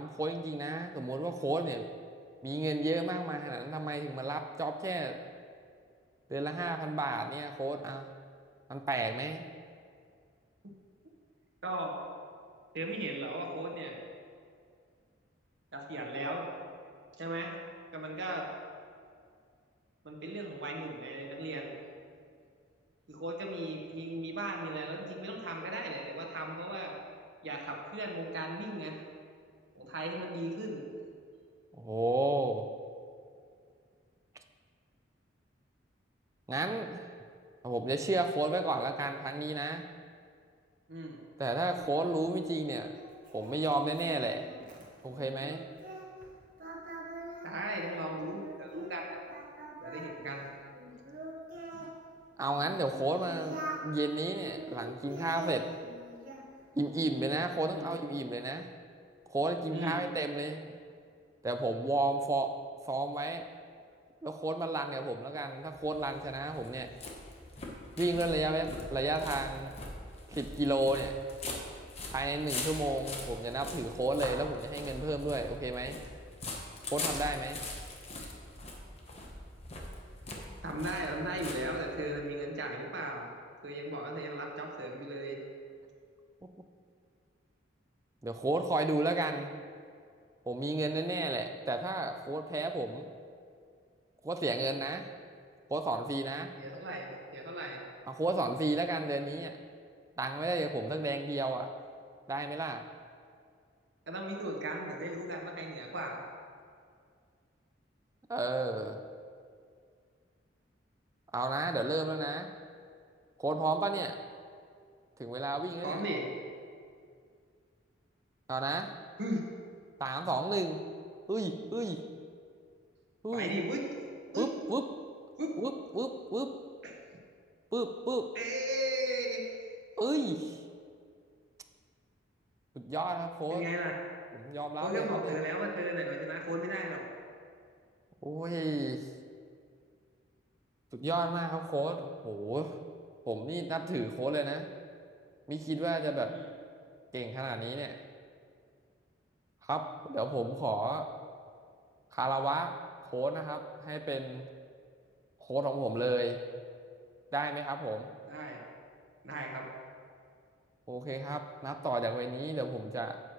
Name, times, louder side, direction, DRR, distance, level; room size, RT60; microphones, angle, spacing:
voice 1, 0.0-1.9 2.4-5.2 6.3-8.1 8.7-9.5 31.7-32.6 36.5-37.1 37.6-39.9 41.4-42.9 43.3-44.4 45.0-45.6 52.4-53.6 53.8-55.7 56.7-58.7 59.3-60.8 61.4-62.5 62.9-63.4 64.2-66.9 68.0-69.7 70.3-71.1 72.1-76.0 76.9-77.6 86.4-86.5 88.2-89.6 90.5-93.1 94.2-95.1 95.7-96.5 98.1-99.6 100.2-101.7 102.3-102.8 108.3-109.0 111.3-112.5 113.4-114.2 115.2-116.0 118.5-118.9 120.0-120.8 121.3-122.0 123.2-123.5 124.4-124.8 125.6-126.5 127.7-128.3 130.0-130.6 132.8-133.6 134.3-135.3 138.2-139.1 140.9-142.8 143.3-144.7 145.5-146.3 147.1-147.9 149.6-151.1 152.1-152.7 153.1-154.5 155.4-156.4 157.3-158.1 160.9-163.2, right 2 dB, 15° right, 7 dB, 0.4 m, -33 dB
voice 2, 11.6-12.0 12.7-14.0 15.7-16.5 17.2-17.6 17.9-18.5 20.0-21.7 23.1-27.0 27.4-29.0 29.7-30.8 40.9-41.2 47.4-49.2 49.8-50.5 57.7-57.9 59.7-60.0 80.6-83.3 83.6-85.4 96.6-97.8 104.1-106.2 115.8-116.3 119.2-119.4 123.3-123.9 124.3-124.5 125.4-125.5 126.8-127.0 128.3-129.5 133.5-134.0 134.8-137.1 146.3-146.5 158.3-158.6 159.2-159.7, right 1 dB, 65° right, 1 dB, 1.2 m, -37 dB
Singing, 41.8-46.3 46.6-48.9 49.3-51.9 52.5-53.8 54.4-56.4 56.8-57.4, right 1 dB, 45° right, 1.3 m, -44 dB
sound 1, 65.7-82.2, left 2 dB, 35° left, 1.0 m, -42 dB
9.2 x 8.3 x 3.1 m, 2.2 s
head